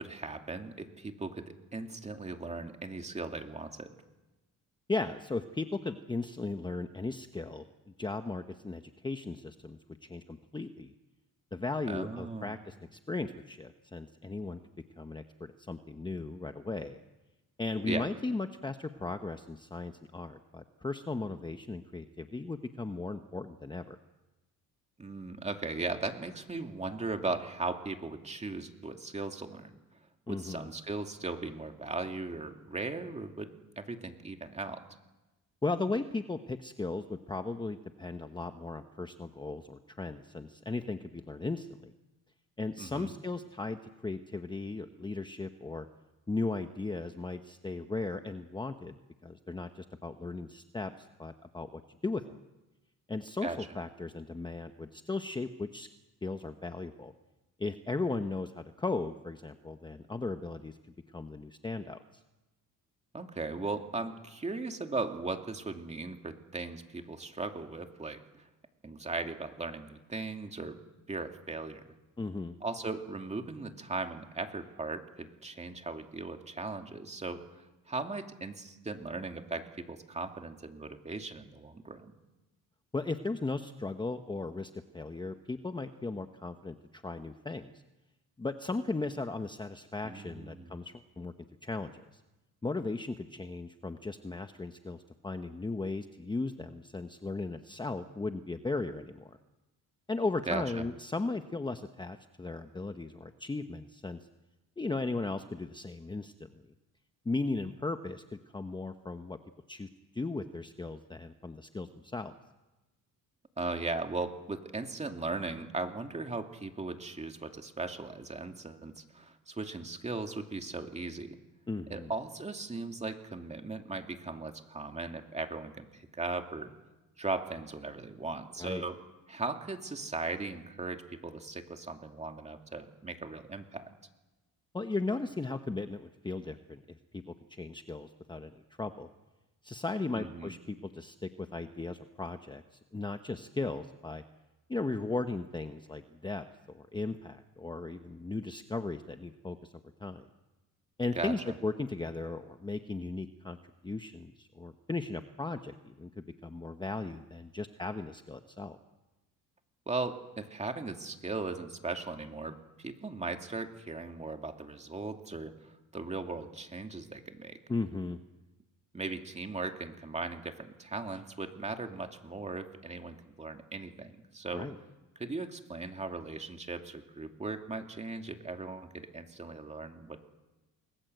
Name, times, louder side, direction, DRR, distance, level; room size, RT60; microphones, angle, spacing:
voice 1, 0.0-3.9 11.9-12.6 17.8-18.1 25.0-29.8 30.3-33.5 33.8-34.8 42.8-43.1 53.4-53.6 63.1-68.5 68.8-70.8 71.1-71.8 72.6-77.4 77.9-82.1 90.0-90.8 100.5-100.9 113.6-121.4 121.9-126.7 127.2-129.0 129.3-133.8 140.1-140.5 151.1-151.5 159.9-167.6 168.9-174.7 175.2-180.4, right 3 dB, 20° right, 5 dB, 2.6 m, -38 dB
voice 2, 4.9-7.6 8.0-10.9 11.5-14.6 15.0-17.0 17.6-24.0 30.3-30.7 35.6-41.9 42.6-45.9 46.3-49.0 49.2-52.4 53.1-55.9 56.2-57.1 57.6-60.8 61.1-62.0 72.2-72.6 82.9-87.7 88.4-91.3 91.6-91.9 92.6-99.3 100.1-104.3 104.8-106.3 107.2-109.4 109.7-109.9 110.1-112.3 121.7-122.1 128.6-128.8 134.7-139.1 139.6-142.6 142.9-144.2 144.7-149.7 150.0-150.3 151.0-153.6 153.8-158.8 167.7-168.2 174.5-174.7, left 3 dB, 15° left, 7 dB, 1.0 m, -37 dB
29.5 x 21.0 x 8.0 m, 1.0 s
cardioid pair, 110°, 34 cm